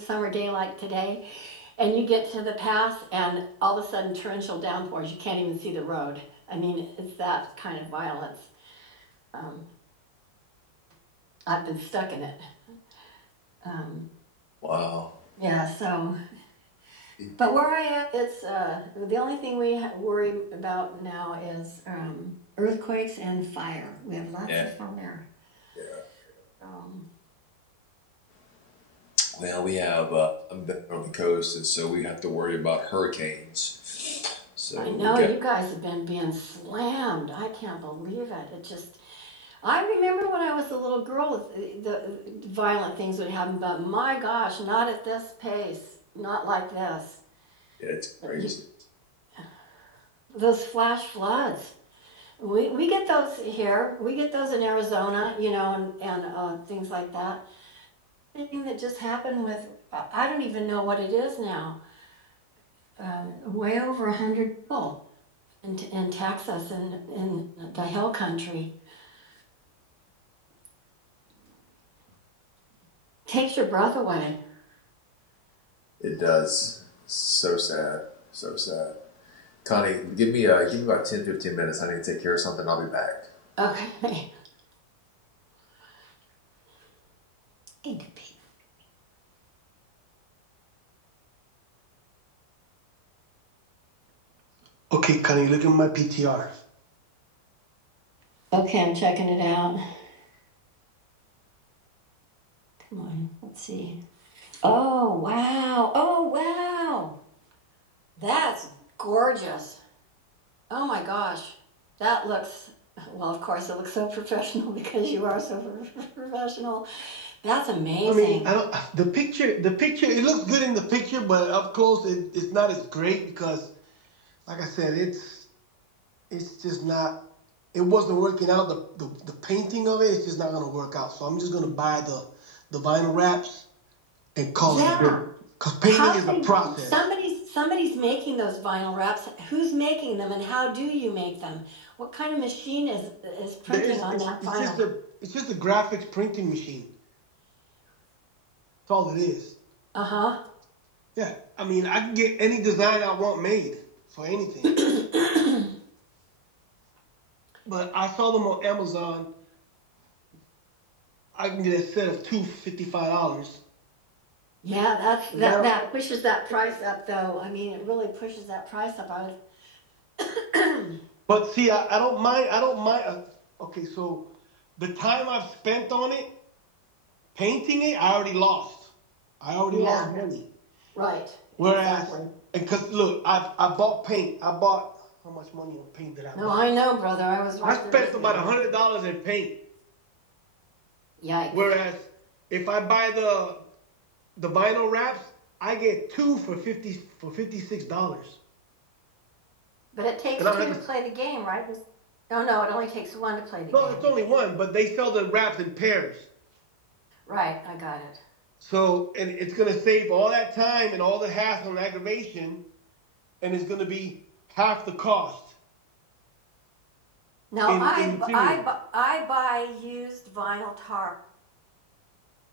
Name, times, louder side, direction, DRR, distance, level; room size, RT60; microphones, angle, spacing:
voice 1, 0.0-8.3 8.6-8.9 9.3-9.6 11.5-13.1 13.6-14.1 15.4-16.4 16.9-17.1 17.4-25.2 26.6-27.0 34.8-45.8 46.1-47.0 48.4-48.5 49.3-49.6 50.3-51.7 52.0-57.9 58.3-61.7 63.0-64.9 65.6-69.1 73.3-74.4 83.6-84.2 85.8-86.1 87.8-88.3 98.5-100.2 102.9-103.3 103.6-103.9 104.3-107.1 108.2-108.7 109.0-109.8 110.7-111.5 112.0-112.7 113.0-118.5 134.7-135.2 135.8-136.5 136.9-144.8 149.9-150.4 154.6-155.7 164.6-169.3 169.6-169.8 170.2-171.0 179.7-180.1 180.9-181.4 181.8-182.3 186.3-188.3 191.2-191.5 199.9-201.8 202.3-203.9 207.3-208.1 217.5-221.1, right 2 dB, 50° right, 1 dB, 1.5 m, -27 dB
voice 2, 14.6-15.1 17.2-17.3 24.5-24.6 25.8-26.0 29.2-35.3 47.8-48.0 48.3-48.6 76.0-76.8 77.1-78.0 78.3-78.9 79.7-83.1, left 4 dB, 60° left, 4 dB, 1.3 m, -27 dB
voice 3, 94.9-96.6 118.0-123.7 124.5-125.4 126.3-127.1 127.7-133.6 134.4-135.1 135.6-136.9 143.7-144.9 145.2-146.9 148.9-149.5 151.2-153.8 154.2-154.6 157.7-159.3 161.3-163.6 165.3-165.7 171.3-173.2 173.6-174.2 174.8-176.2 177.4-178.7 179.4-180.4 181.6-182.1 182.5-184.8 185.2-186.6 187.6-189.5 191.5-192.0 192.5-193.5 194.4-195.2 195.6-198.3 200.4-200.7 203.7-206.1 208.6-212.6 213.4-214.1 214.5-215.4 217.7-218.5, right 4 dB, 65° right, 5 dB, 1.3 m, -24 dB
8.7 x 3.6 x 4.3 m, 0.64 s
omnidirectional pair, 2.1 m